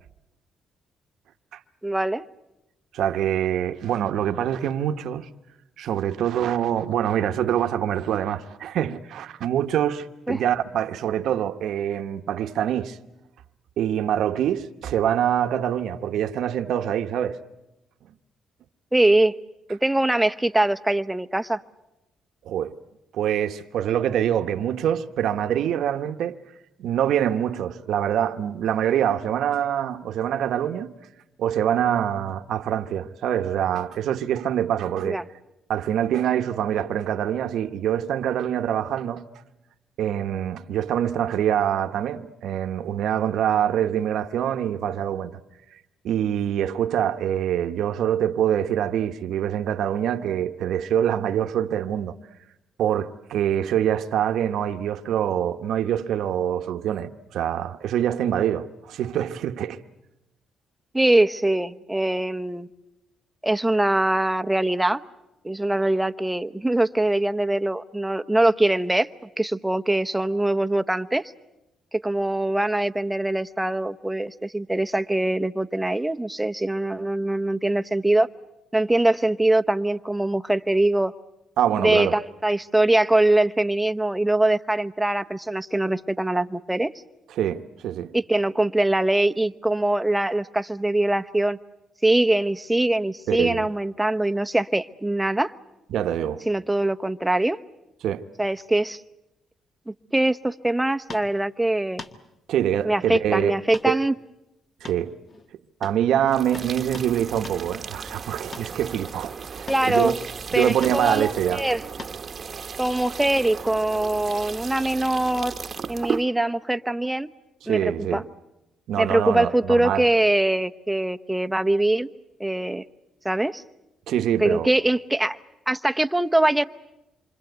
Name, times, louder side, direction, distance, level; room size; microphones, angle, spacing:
voice 1, 1.8-2.2 10.3-10.4 18.9-19.4 19.7-21.6 35.0-35.2 60.9-62.7 63.4-65.0 65.4-69.1 69.4-71.3 71.9-78.3 78.7-81.1 81.8-86.9 88.1-91.6 92.0-95.5 96.5-97.6 98.4-99.0 99.9-102.0 102.8-104.1 109.7-110.1 110.5-111.8 112.8-115.5 115.9-117.3 117.7-118.2 119.0-122.1 122.4-122.8 123.2-123.6 124.4-125.4 125.7-126.7, right 1 dB, 10° right, 0.9 m, -22 dB
voice 2, 2.9-5.3 5.8-13.0 13.8-17.4 22.4-22.7 23.1-26.4 26.8-30.9 31.4-35.2 35.7-39.2 40.0-45.4 46.0-52.2 52.8-59.8 81.6-82.1 87.4-88.2 93.3-93.7 95.9-96.4 98.0-98.2 102.5-103.5 103.9-104.0 104.8-105.2 105.8-110.2 110.5-111.6 117.6-118.3 118.9-120.0 124.1-124.7, right 10 dB, 75° right, 1.0 m, -25 dB
sound 1, 101.1-101.3 102.0-102.2 103.7-103.9 104.2-104.3 104.8-105.5 105.8-106.0 106.5-107.1 107.4-107.6 108.5-108.7 109.7-109.9 110.8-111.0 112.0-112.2 113.9-114.0, left 3 dB, 40° left, 1.7 m, -40 dB
sound 2, 106.3-116.2, right 6 dB, 45° right, 1.1 m, -35 dB
27.5 x 25.0 x 8.1 m
cardioid pair, 90°, 0 cm